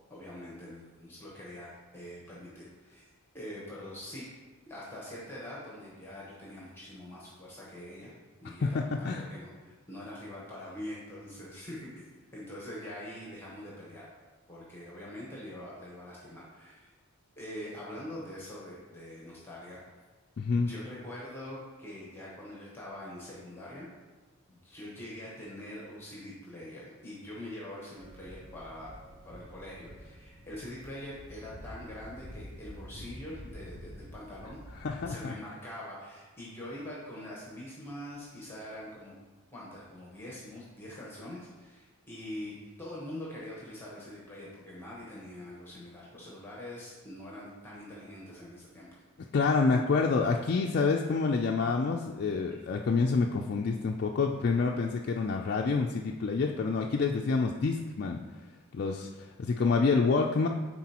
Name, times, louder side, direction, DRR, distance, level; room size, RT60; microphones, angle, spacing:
voice 1, 0.1-3.0 3.3-4.3 4.7-14.0 14.5-16.9 17.4-19.8 20.5-23.9 24.5-29.0 29.3-34.6 35.1-39.1 39.5-48.9, left 1 dB, 10° left, -5 dB, 1.1 m, -44 dB
voice 2, 8.6-9.2 20.4-20.7 34.8-35.3 49.3-58.2 58.7-60.5, left 4 dB, 45° left, 1 dB, 0.3 m, -27 dB
sound 1, 28.0-35.1, equal, 35° right, 1.9 m, -48 dB
9.8 x 4.0 x 2.9 m, 1.3 s
head